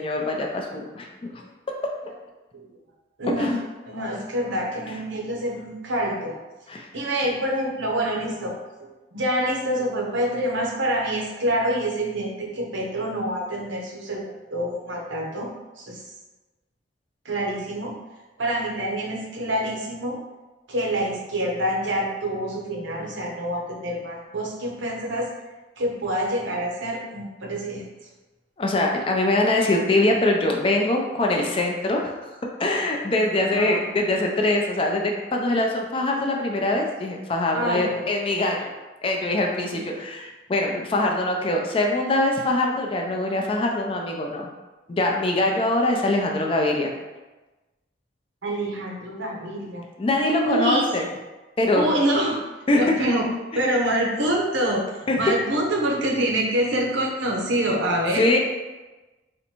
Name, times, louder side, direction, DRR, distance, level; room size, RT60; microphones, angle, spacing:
voice 1, 0.0-1.4 3.4-3.6 6.7-6.9 28.6-32.1 32.6-38.7 39.0-44.5 44.9-46.9 50.0-51.1 51.6-51.9 52.7-52.8 55.1-55.2 58.2-58.4, left 2 dB, 30° left, 1 dB, 0.4 m, -23 dB
voice 2, 3.2-3.6 3.9-6.4 6.9-8.6 9.1-15.5 15.8-16.0 17.2-17.9 18.4-20.2 20.7-25.3 25.8-27.9 33.3-33.8 37.5-38.0 48.4-49.9 50.4-50.9 51.8-52.4 52.8-53.2 53.5-58.4, right 1 dB, 80° right, -1 dB, 0.8 m, -26 dB
4.3 x 2.6 x 2.9 m, 1.2 s
head